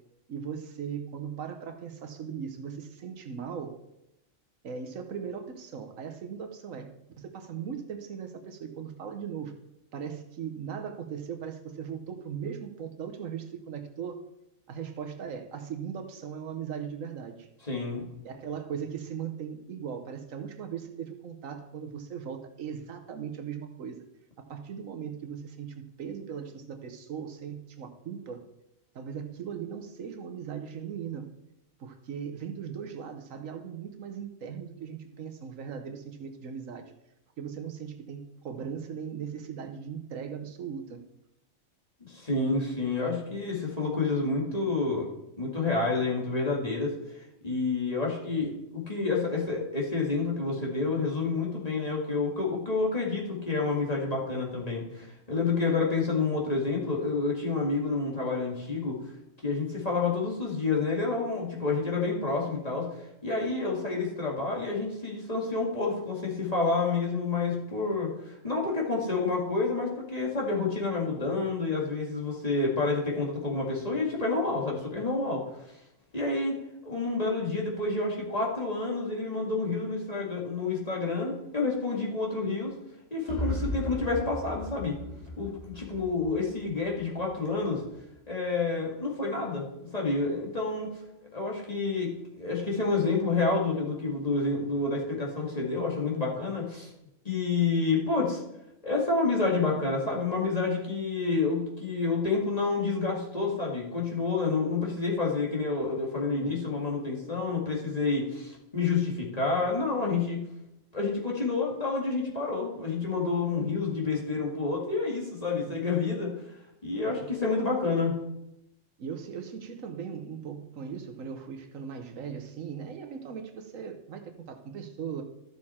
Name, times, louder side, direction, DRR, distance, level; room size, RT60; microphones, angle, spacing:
voice 1, 0.3-3.8 4.6-6.9 7.2-9.5 9.9-14.2 14.7-17.5 18.2-24.0 24.5-28.5 28.9-31.3 31.8-36.9 37.4-41.0 106.3-106.6 113.6-113.8 115.6-115.8 117.0-117.3 119.0-125.2, right 7 dB, 75° right, 7 dB, 1.3 m, -38 dB
voice 2, 17.6-18.0 42.0-45.1 45.4-59.0 59.4-62.9 63.2-75.5 76.1-82.7 83.1-85.0 85.4-87.8 88.3-90.9 91.3-92.1 92.4-96.9 97.2-98.4 98.8-110.4 110.9-116.3 116.8-118.1, left 3 dB, 30° left, -3 dB, 2.1 m, -29 dB
sound 1, 83.3-87.2, left 2 dB, 70° left, 3.7 m, -36 dB
12.5 x 6.6 x 4.3 m, 0.86 s
omnidirectional pair, 1.4 m